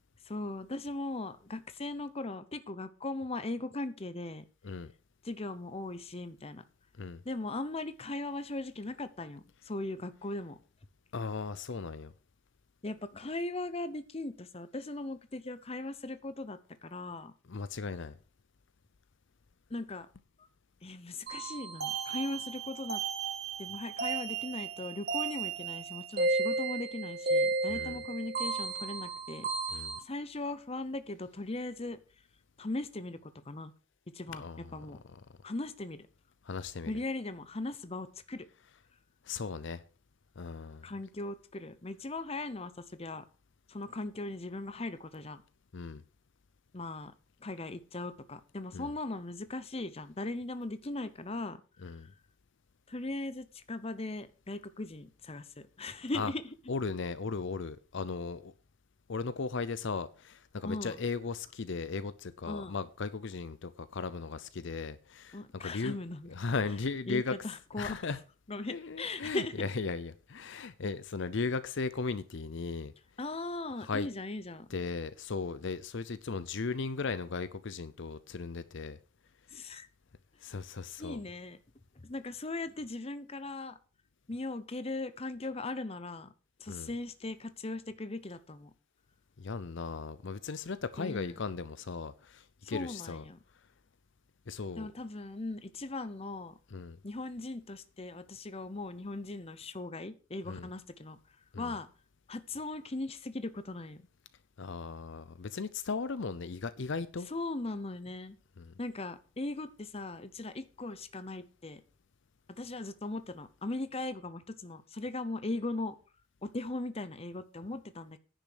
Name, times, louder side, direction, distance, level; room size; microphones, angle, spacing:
voice 1, 0.2-4.4 5.2-6.6 7.2-10.6 12.8-17.3 19.7-20.1 20.4-20.5 20.8-23.0 23.6-32.0 32.6-33.7 34.1-35.0 35.4-36.1 36.9-38.5 40.8-43.2 43.7-45.4 46.7-47.1 47.4-51.6 51.9-52.1 52.9-56.5 60.6-61.0 62.5-62.8 65.3-66.4 67.1-68.1 68.5-69.5 73.2-74.8 79.5-79.9 81.0-81.6 81.9-83.8 84.3-86.3 86.6-88.7 91.0-91.4 92.6-93.4 94.8-96.6 97.0-101.2 101.6-101.9 102.3-104.1 107.3-108.4 108.8-111.8 112.5-116.0 116.4-118.2, left 2 dB, 30° left, 0.8 m, -39 dB
voice 2, 11.1-12.1 17.5-18.2 27.7-28.0 29.7-30.0 34.3-34.9 36.5-36.9 39.2-39.8 40.4-40.9 45.7-46.0 48.7-48.9 51.8-52.1 56.1-56.3 56.7-58.5 59.1-66.0 66.3-67.4 67.8-68.2 68.7-72.9 73.8-74.1 74.7-79.0 80.4-81.2 86.7-86.9 89.4-93.2 94.5-94.9 96.7-97.0 100.5-100.7 101.5-101.7 104.6-107.3 108.6-108.7, left 4 dB, 60° left, 0.6 m, -37 dB
sound 1, 21.3-30.0, right 3 dB, 50° right, 2.5 m, -34 dB
10.5 x 6.5 x 6.5 m
head